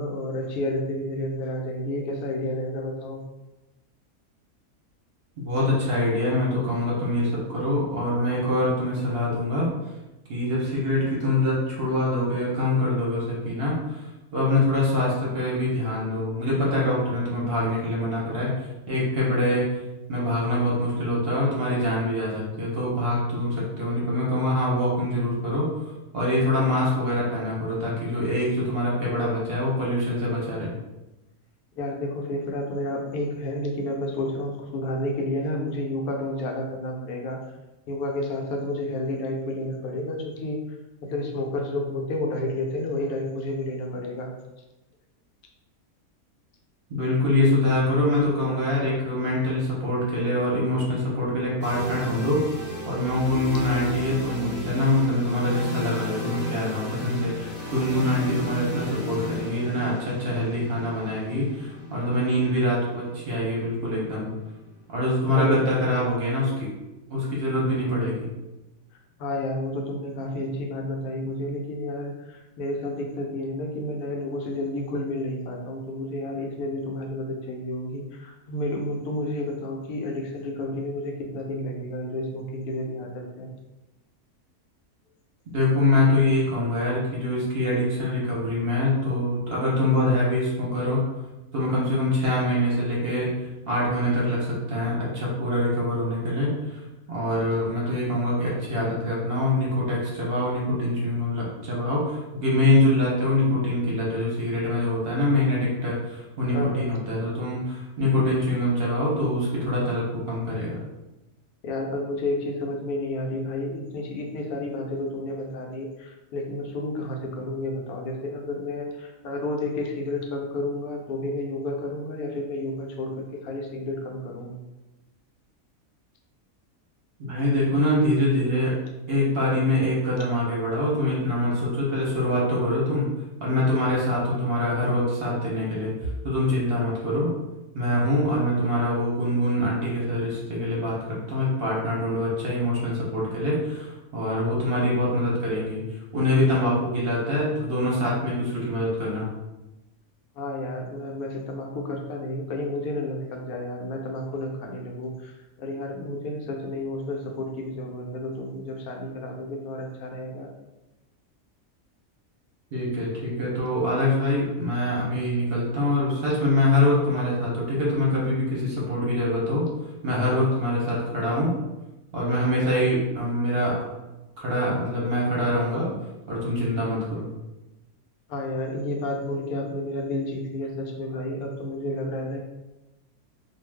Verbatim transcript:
और अच्छी आदतें भी मेरे अंदर आ जाएँगी। ये कैसा आइडिया रहेगा बताओ? बहुत अच्छा आइडिया है, मैं तो कहूँगा तुम ये सब करो। और मैं एक और तुम्हें सलाह दूँगा कि जब सिगरेट की तुम लत छुड़वा दोगे या कम कर दोगे उसे पीना, तो अपने थोड़ा स्वास्थ्य पे भी ध्यान दो। मुझे पता है डॉक्टर ने तुम्हें भागने के लिए मना करा है, एक फेफड़े में भागना बहुत मुश्किल होता है और तुम्हारी जान भी जा सकती है, तो भाग तो तुम सकते हो नहीं, पर मैं कहूँगा हाँ, वॉकिंग ज़रूर करो। और ये थोड़ा मास्क वगैरह पहना करो, ताकि जो एक जो तुम्हारा फेफड़ा बचा है वो पोल्यूशन से बचा रहे। यार देखो, फेफड़ा तो मेरा एक है, लेकिन अब मैं सोच रहा हूँ उसको सुधारने के लिए ना मुझे योगा बहुत ज्यादा करना पड़ेगा। योगा के साथ साथ मुझे हेल्दी डाइट भी लेना पड़ेगा, जो कि मतलब स्मोकर्स लोग होते हैं वो डाइट लेते हैं ना, वही डाइट मुझे भी लेना पड़ेगा। बिल्कुल ये सुधार करो। मैं तो कहूँगा यार, एक मेंटल सपोर्ट के लिए और इमोशनल सपोर्ट के लिए एक पार्टनर ढूंढो। और मैं वो गुनगुन आंटी है, तुम उनसे ना, मतलब तुम्हारा रिश्ता लगा लो, तुम क्या रहो कसम से। गुनगुन आंटी तुम्हारा पूरा सपोर्ट करेंगी, इतना अच्छा अच्छा हेल्दी खाना बनाएंगी, और तुम्हें नींद भी रात को अच्छी आएगी बिल्कुल एकदम। और जो तुम्हारा गद्दा खराब हो गया ना, उसकी उसकी जरूरत भी नहीं पड़ेगी। हाँ यार, वो तो तुमने काफी अच्छी बात बताई मुझे, लेकिन यार मेरे साथ दिक्कत ये है ना कि मैं नए लोगों से जल्दी घुल मिल नहीं पाता हूँ, तो मुझे यार इसमें भी तुम्हारी मदद चाहिए होगी। तुम मेरे मु- तुम मुझे ये बताओ कि एडिक्शन रिकवरी में मुझे कितना दिन लगेगा, ये जो स्मोकिंग की मेरी आदत है। देखो मैं तो यही कहूँगा यार कि जो इसकी एडिक्शन रिकवरी में है, तो अगर तुम बहुत हैवी स्मोकर हो, तो तुम्हें कम से कम छः महीने से लेके आठ महीने तक लग सकते हैं अच्छा पूरा रिकवर होने के लिए। और मैं तो ये कहूँगा कि अच्छी आदत है अपनाओ, निकोटेक्स चबाओ, निकोटीन च्युइंगम ल- चबाओ, क्योंकि मेन जो लत है वो निकोटीन की लत है। जो सिगरेट में जो होता है ना मेन एडिक्टर, वो हाँ हाँ। निकोटीन होता है। तो तुम निकोटीन च्युइंगम चबाओ, तो उसकी थोड़ा तलब को कम करेगा। यार पर मुझे एक चीज समझ में नहीं आ रही भाई, इतनी सी- इतनी सारी बातें तो तुमने बता दी, लेकिन मैं शुरू कहाँ से करूँ ये बताओ। जैसे अगर मैं अ, रोज एक एक सिगरेट कम करूंगा तो भी मैं योगा करूंगा, या फिर मैं योगा छोड़ करके खाली सिगरेट कम करूँ? भाई देखो ना, धीरे धीरे एक बारी में एक कदम आगे बढ़ाओ। तुम इतना मत सोचो, पहले शुरुआत तो करो तुम। और मैं तुम्हारे साथ हूँ, तुम्हारा हर वक्त साथ देने के लिए, तो तुम चिंता मत करो। मैं हूँ, और मैं तुम्हारा वो गुनगुन आंटी के साथ रिश्ते के लिए बात करता हूँ। एक पार्टनर ढूंढो अच्छा इमोशनल सपोर्ट के लिए, और वो तुम्हारी बहुत मदद करेंगी। उन्हें भी तंबाकू की लत है, तो दोनों साथ में एक दूसरे की मदद करना। हाँ यार, मैं वैसे तम्बाकू करता नहीं हूँ, कहीं मुझे ना लत लग जाए यार, मैं तम्बाकू ना खाने लगूँ। पर यार मुझे ना सच में इमोशनल सपोर्ट की भी जरूरत है, तो तुम जब शादी करा दोगे तो और अच्छा रहेगा। ठीक है ठीक है, तो आदर्श भाई मैं अभी निकलता हूँ, और सच में मैं हर वक्त तुम्हारे साथ हूँ, ठीक है? तुम्हें कभी भी किसी सपोर्ट की ज़रूरत हो, मैं हर वक्त तुम्हारे साथ खड़ा हूँ। और मैं हमेशा ही अ, मेरा खड़ा मतलब मैं खड़ा रहूँगा, और तुम चिंता मत करो। हाँ यार, ये बात बोल के आपने मेरा दिल जीत लिया सच में भाई, अब तो मुझे लग रहा है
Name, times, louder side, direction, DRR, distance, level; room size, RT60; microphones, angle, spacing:
voice 1, 0.0-3.2 31.8-37.4 37.9-40.6 41.0-44.3 65.3-65.9 69.2-83.5 106.5-106.9 111.6-124.5 150.4-155.3 155.6-160.5 178.3-182.4, left 1 dB, 90° left, 1 dB, 1.1 m, -31 dB
voice 2, 5.4-9.7 10.3-19.6 20.1-25.7 26.1-30.7 46.9-52.4 52.9-64.3 64.9-66.7 67.1-68.3 85.5-91.0 91.5-93.3 93.7-96.8 97.1-110.8 127.2-128.8 129.1-133.1 133.4-137.3 137.7-145.8 146.1-149.3 162.7-169.7 170.0-171.5 172.1-173.8 174.4-175.9 176.3-177.3, left 1 dB, 50° right, -5 dB, 0.8 m, -24 dB
Smooth Pads, 51.6-65.5, left 1 dB, 15° left, 0.3 m, -35 dB
2.4 x 2.3 x 3.3 m, 1.0 s
omnidirectional pair, 1.5 m